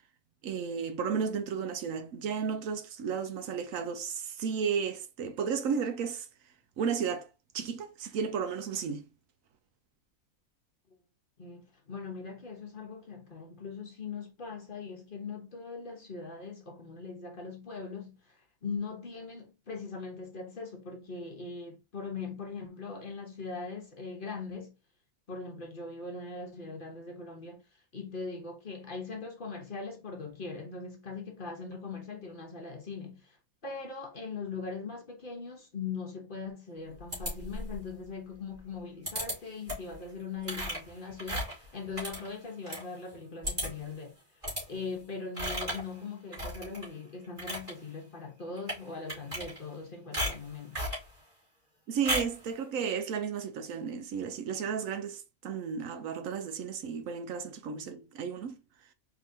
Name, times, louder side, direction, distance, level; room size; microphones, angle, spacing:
voice 1, 0.4-6.3 6.8-7.3 7.5-9.1 51.9-58.6, right 6 dB, 70° right, 1.0 m, -33 dB
voice 2, 11.4-24.7 25.3-33.4 33.6-44.2 44.7-50.8, left 4 dB, 40° left, 1.0 m, -41 dB
sound 1, 37.1-37.8 39.1-39.3 39.7-40.0 40.4-42.8 43.1-43.2 43.4-43.9 44.4-44.6 45.3-45.9 46.3-46.9 47.2-47.7 48.6-48.8 49.1-49.8 50.1-51.1 52.0-52.4, equal, 20° right, 2.8 m, -34 dB
4.7 x 3.0 x 2.7 m
omnidirectional pair, 1.5 m